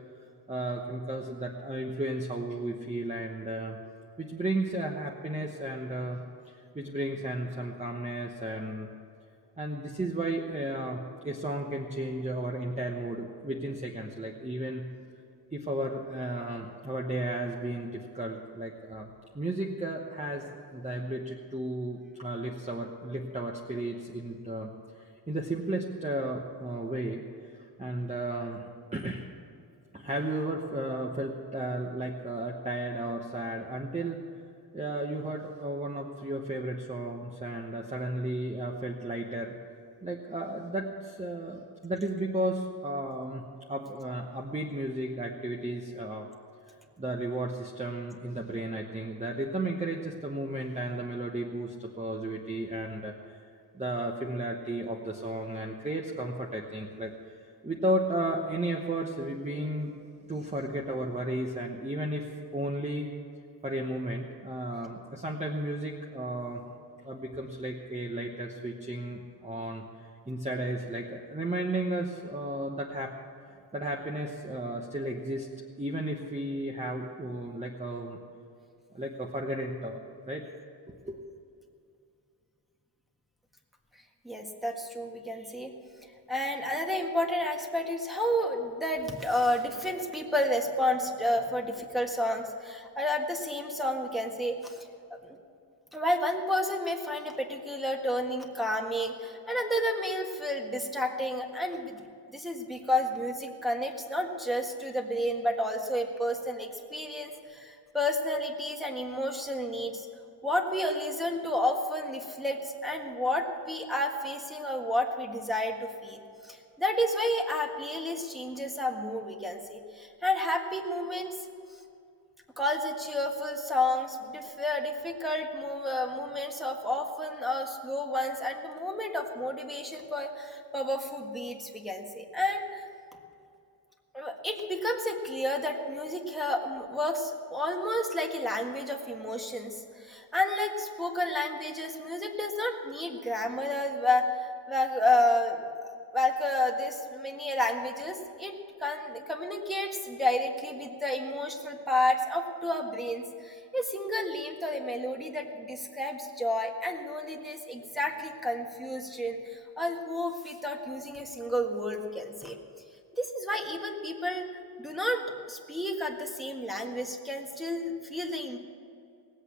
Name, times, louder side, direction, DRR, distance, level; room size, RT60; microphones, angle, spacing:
voice 1, 0.5-3.8 4.2-6.2 6.5-8.9 9.6-14.8 15.5-24.7 25.0-27.2 27.5-29.2 29.9-34.2 34.7-39.5 40.0-43.4 43.7-46.3 46.7-53.4 53.7-57.1 57.6-59.9 60.3-62.3 62.5-63.1 63.6-66.6 67.0-73.1 73.5-75.5 75.8-78.2 78.9-80.0 80.3-80.5 80.9-81.2, right 1 dB, 15° right, 0 dB, 1.1 m, -34 dB
voice 2, 84.2-85.7 86.3-94.9 95.2-95.4 95.9-102.0 102.3-110.0 110.4-121.3 122.6-132.9 134.1-148.5 148.8-162.6 163.1-164.5 164.8-168.6, left 1 dB, ahead, 2 dB, 1.6 m, -31 dB
19.0 x 8.2 x 8.4 m, 2.5 s
wide cardioid pair, 135°, 43 cm